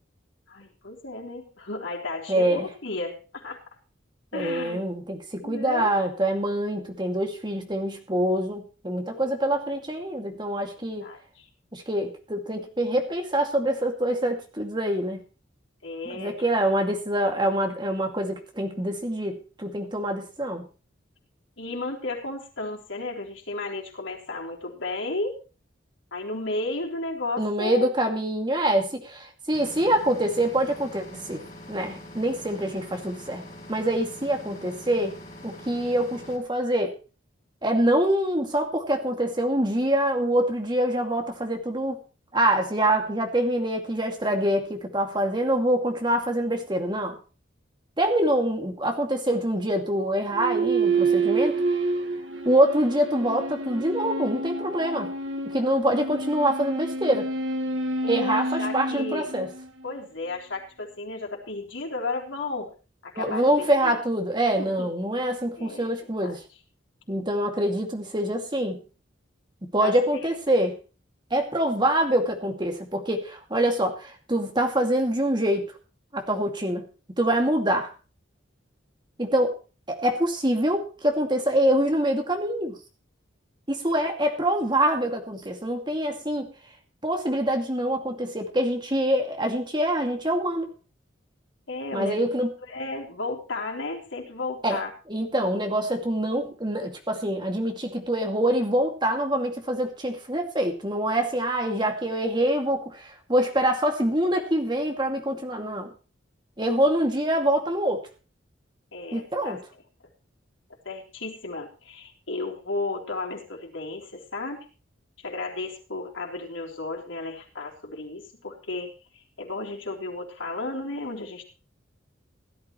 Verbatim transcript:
Ai, pois é, né? A idade chegou, É, filha. tem, tem que se Né? cuidar. Tu é mãe, tu tem dois filhos, tem um esposo, tem muita coisa pela frente ainda. Então, acho que, Verdade. acho que tu tem que repensar sobre essas tuas atitudes aí, né? Mas é É, que é uma decisão, é uma, é uma coisa que tu tem que decidir, tu tem que tomar a decisão. e manter a constância, né? Que a gente tem mania de começar muito bem, aí no meio do No negócio, meio do caminho, é, se, se, se acontecer, pode acontecer, né? Nem sempre a gente faz tudo certo. Mas aí, se acontecer, o que eu costumo fazer é não só porque aconteceu um dia, o outro dia eu já volto a fazer tudo. Ah, já, já terminei aqui, já estraguei aqui o que eu estava fazendo, eu vou continuar fazendo besteira. Não. Terminou, um- aconteceu de um dia tu errar aí o procedimento, o outro dia tu volta tudo de novo, não tem problema. O que não pode é continuar fazendo besteira. é Errar faz achar parte do que, processo. pois é, achar que, tipo assim, né, já tá perdido, agora vão acabar de Vão ferrar perder. tudo. É, não, não é assim que É funcionam as coisas. verdade. Então eu acredito que seja assim. Tá Pode certo. acontecer. É provável que aconteça, porque, olha só, tu tá fazendo de um jeito a tua rotina, tu vai mudar. Então, é é possível que aconteça erros no meio do caminho. Isso é, é provável que aconteça. Não tem, assim, possibilidade de não acontecer, porque a gente, é- a gente é, a gente é humano. É, o Mas aí o que negócio não. é voltar, né? Sempre É, voltar. então, o negócio é tu não, n- tipo assim, admitir que tu errou e voltar novamente a fazer o que tinha que ser feito. Não é assim, ah, já que eu errei, eu vou, vou esperar só a segunda que vem para me continuar. Não. Errou num dia, volta no outro. E É, você tá pronto. certa, tá certíssima. Eu vou tomar minhas providências, sabe? Te agradeço por abrir meus olhos, né, alertar sobre isso, porque é bom a gente ouvir o outro falando, né, onde a gente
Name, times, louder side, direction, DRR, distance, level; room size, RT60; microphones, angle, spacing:
voice 1, 0.5-3.6 4.3-4.9 5.4-5.9 9.1-9.3 11.0-11.5 15.8-16.4 21.6-25.4 26.1-27.9 58.0-59.3 59.8-62.7 63.0-64.0 64.6-64.9 65.6-66.3 69.8-70.2 91.7-92.2 92.7-94.9 108.9-109.6 110.9-114.7 115.2-121.4, left 2 dB, 80° left, -1 dB, 3.7 m, -33 dB
voice 2, 2.3-2.7 4.3-11.1 11.7-15.2 16.1-20.7 27.4-31.4 31.7-35.2 35.4-37.0 37.6-42.0 42.3-47.2 48.0-51.6 52.4-55.1 55.4-57.3 58.1-59.5 63.2-66.4 67.1-68.8 69.6-70.8 71.3-75.7 76.1-76.9 77.2-77.9 79.2-79.5 79.9-82.8 83.7-86.5 87.0-90.7 91.9-92.5 94.6-94.8 95.1-105.9 106.6-108.0 109.1-109.6, right 1 dB, 25° right, 4 dB, 2.3 m, -25 dB
sound 1, 29.5-36.4, left 1 dB, 45° left, 5.2 m, -44 dB
sound 2, 50.3-60.0, right 3 dB, 85° right, 1.9 m, -28 dB
17.0 x 12.5 x 3.1 m, 0.33 s
head